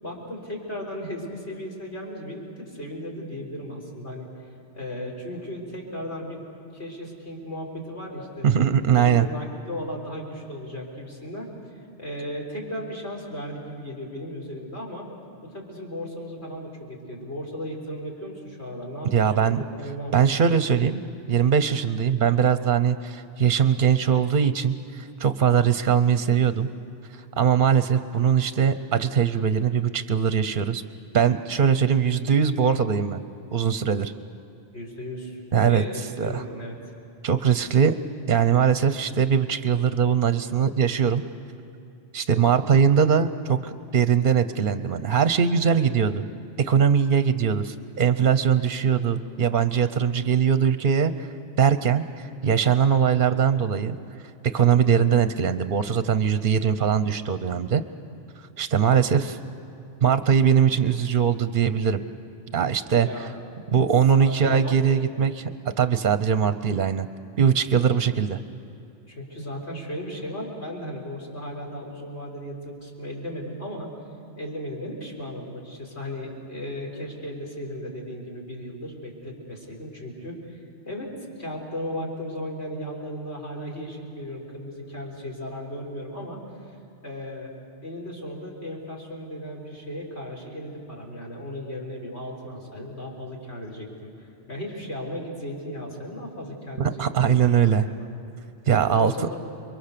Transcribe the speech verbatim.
Baktım tekrardan eski seviyesine gelmesi beni de sevindirdi diyebilirim aslında. Hani, eee, çünkü tekrardan bir Cash is King muhabbeti var ya işte Aynen. elindeki olan daha güçlü olacak gibisinden. Eee, tekrar bir şans verdi gibi geliyor benim üzerimde ama bu tabii bizim borsamızı falan da çok etkiledi. Borsada yatırım yapıyor musun şu aralar? Ne Ya yapıyorsun? ben Portföyün var ben mı? şöyle söyleyeyim. yirmi beş yaşındayım. Ben biraz da hani yaşım genç olduğu için çok fazla risk almayı seviyordum. Ama maalesef bunun işte acı tecrübelerini bir buçuk yıldır yaşıyoruz. Ben şöyle söyleyeyim, yüzde yüz bu ortadayım ben uzun süredir. yüzde yüz. Ya Evet, evet, e, riskli. Evet. çok riskli. Yani maalesef işte bir buçuk yıldır da bunun acısını yaşıyorum. İşte Mart ayında da çok derinden etkilendim. Hani her şey güzel gidiyordu. Ekonomi iyiye gidiyordu. Enflasyon düşüyordu. Yabancı yatırımcı geliyordu ülkeye derken yaşanan olaylardan dolayı ekonomi derinden etkilendi. Borsa zaten yüzde yirmi falan düştü o dönemde. İşte maalesef Mart ayı benim için üzücü oldu diyebilirim. Ya işte Ya bu on on iki ay zaten geriye gitmek, ha, tabii sadece Mart değil, aynen. Bir buçuk yıldır bu şekilde. çünkü zaten şöyle bir şey var. Ben de hani borsada hala daha uzun vadeli yatırım kısmını ellemedim ama ellemediğime de pişman oldum açıkçası. Hani e, keşke elleseydim de dediğin gibi bir yıldır bekletmeseydim. Çünkü evet kağıtlarıma baktığım zaman yani yanlarında hala yeşil görüyorum. Kırmızı kağıt şey zarar görmüyorum ama e, eninde sonunda enflasyon denen bir şeye karşı eridi param. Yani onun yerine bir altın alsaydım daha fazla kâr edecektim. Yani hiçbir şey almaya git zeytinyağı alsaydım daha fazla kâr edecektim gibi Aynen geliyor öyle. bana da. Ya Ama altın, sanırım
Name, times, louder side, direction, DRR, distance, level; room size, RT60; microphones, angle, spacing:
voice 1, 0.0-4.3 4.7-6.4 6.7-8.5 8.9-11.5 12.0-15.1 15.4-20.4 34.7-35.4 35.6-36.8 63.0-63.3 64.2-65.0 69.1-73.9 74.4-80.6 80.9-86.4 87.0-87.5 87.8-98.1 98.6-99.4, equal, 75° left, -1 dB, 4.4 m, -36 dB
voice 2, 8.4-9.3 19.0-19.6 20.1-20.9 21.3-26.7 27.1-30.8 31.1-33.2 33.5-34.1 35.5-36.4 37.2-38.0 38.3-41.2 42.1-46.2 46.6-51.3 51.6-52.0 52.4-54.0 54.4-57.8 58.6-59.4 60.0-62.0 62.5-63.3 63.7-65.5 65.8-67.1 67.4-68.4 96.8-97.9 98.7-99.1, right 7 dB, 55° right, 11 dB, 0.8 m, -21 dB
29.5 x 22.5 x 6.8 m, 2.7 s
omnidirectional pair, 1.1 m